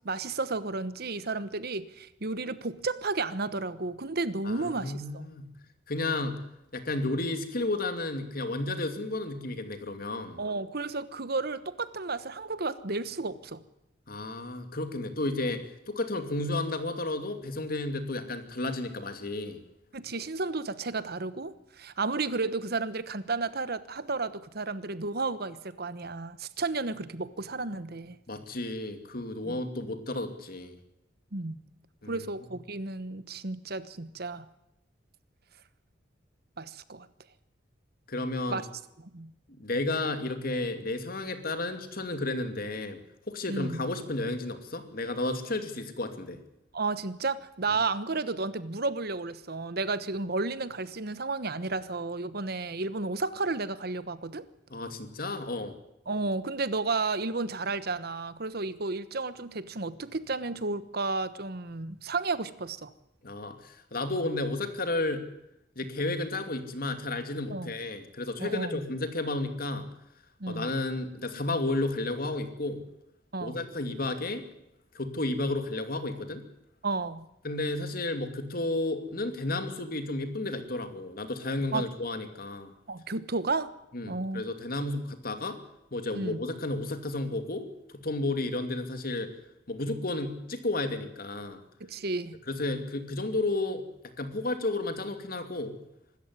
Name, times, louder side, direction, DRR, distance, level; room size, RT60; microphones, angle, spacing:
voice 1, 0.0-5.2 10.4-13.6 19.9-28.2 29.4-29.6 31.3-31.5 32.1-34.5 36.6-37.1 38.5-38.7 39.0-39.3 43.5-43.8 46.7-54.4 56.1-62.9 67.5-67.8 68.4-68.8 70.4-70.7 73.3-73.6 76.8-77.3 81.7-81.8 82.9-83.7 84.1-84.5 86.1-86.4 91.8-92.4, right 3 dB, 55° right, 15 dB, 1.2 m, -32 dB
voice 2, 4.4-5.5 5.9-6.4 6.7-10.4 14.1-19.6 28.3-30.8 32.0-32.3 38.1-38.6 39.5-43.0 43.3-46.4 54.7-55.7 63.2-65.2 65.8-69.9 70.5-72.8 73.4-74.4 74.9-76.4 77.4-82.7 83.9-85.6 85.9-87.7 87.9-89.3 89.7-91.6 92.5-93.8 94.2-95.8, left 2 dB, 55° left, 8 dB, 2.6 m, -32 dB
24.5 x 13.5 x 9.7 m, 0.85 s
head